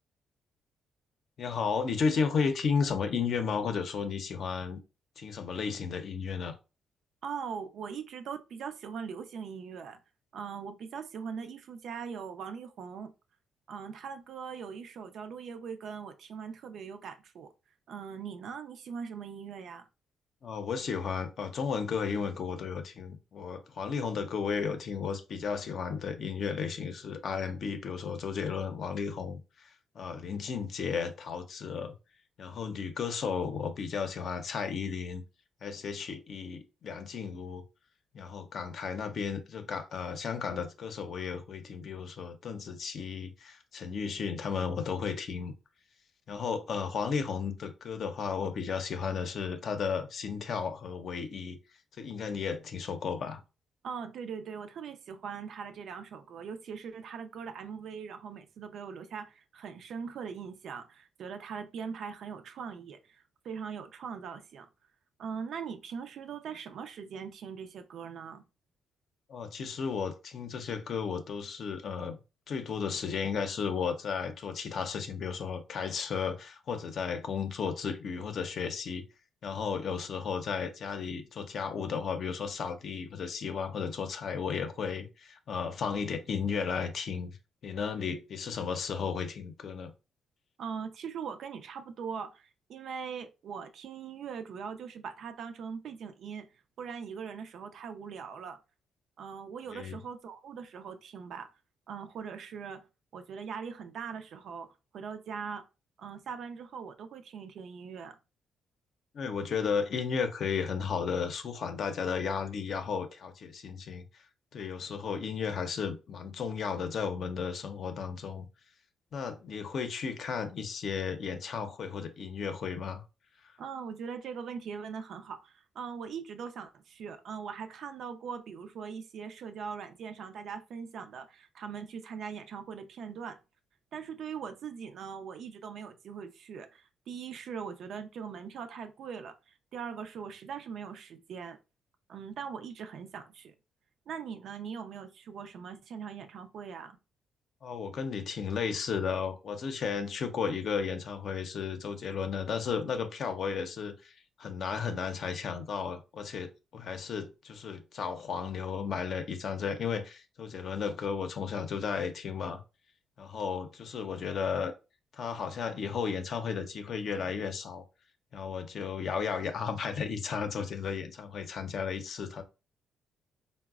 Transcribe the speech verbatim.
你好，你最近会听什么音乐吗？或者说你喜欢听什么类型的音乐呢？哦，我一直都比较喜欢流行音乐。嗯，我比较喜欢的艺术家有王力宏。嗯，他的歌有一首叫《落叶归根》，我听完特别有感触。嗯，你呢？你喜欢什么音乐呀？呃，我喜欢呃中文歌和英文歌我都有听，我黄力宏的歌我也有听。我比较喜欢的音乐类型是 R and B，比如说周杰伦、王力宏、呃林俊杰、陶喆。然后女歌手我比较喜欢蔡依林、S H.E、梁静茹。然后港台那边就港呃香港的歌手我也会听，比如说邓紫棋、陈奕迅，他们我都会听。然后呃，黄力宏的歌的话，我比较喜欢的是他的《心跳》和《唯一》，这应该你也听说过吧？嗯，对对对，我特别喜欢他的这两首歌，尤其是他的歌的 M V，然后每次都给我留下很深刻的印象，觉得他的编排很有创意，非常有创造性。嗯，那你平时都在什么时间听这些歌呢？哦，其实我听这些歌，我都是呃，最多的时间应该是我在做其他事情，比如说开车，或者在工作之余，或者学习。然后有时候在家里做家务的话，比如说扫地或者洗碗或者做菜，我也会呃放一点音乐来听。你呢？你你是什么时候会听歌呢？嗯，其实我跟你差不多，因为我听音乐主要就是把它当成背景音，不然一个人的时候太无聊了。嗯，我有的时对。候走路的时候听吧，嗯，或者是我觉得压力很大的时候，回到家，嗯，下班之后我都会听一听音乐。对，我觉得音乐可以很好的舒缓大家的压力，然后调节心情。对，有时候音乐还是蛮重要的，在我们的生活当中。那你会去看一些演唱会或者音乐会吗？嗯，我觉得这个问题问得很好。嗯，我一直都想去。嗯，我还看到过，比如说一些社交软件上大家分享的他们去参加演唱会的片段。但是对于我自己呢，我一直都没有机会去。第一是我觉得这个门票太贵了，第二个是我实在是没有时间。嗯，但我一直很想去。那你呢？你有没有去过什么现场演唱会呀？哦，我跟你挺类似的哦。我之前去过一个演唱会，是周杰伦的，但是那个票我也是很难很难才抢到，而且我还是就是找黄牛买了一张这样，因为周杰伦的歌我从小就在听嘛。然后就是我觉得他好像以后演唱会的机会越来越少，然后我就咬咬牙买了一张周杰伦演唱会，参加了一次他。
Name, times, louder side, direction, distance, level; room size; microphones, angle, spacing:
voice 1, 1.4-4.8 5.2-6.6 20.4-29.7 29.9-31.9 32.4-35.2 35.6-37.6 38.1-45.5 46.3-51.6 52.0-53.4 69.3-72.2 72.5-79.0 79.4-87.4 87.6-89.9 99.7-100.0 109.1-114.1 114.5-118.5 119.1-123.0 147.6-162.6 163.2-164.7 165.1-167.8 168.3-172.4, left 6 dB, 60° left, 0.5 m, -34 dB
voice 2, 7.2-10.0 10.3-13.1 13.7-17.5 17.9-19.9 53.8-64.7 65.2-68.4 90.6-96.5 96.8-98.6 99.2-101.5 101.9-102.9 103.1-104.7 104.9-105.6 106.0-108.2 123.6-133.4 133.9-141.6 142.1-143.5 144.1-147.0, right 6 dB, 70° right, 0.4 m, -41 dB
3.8 x 2.0 x 2.3 m
cardioid pair, 90°, 0 cm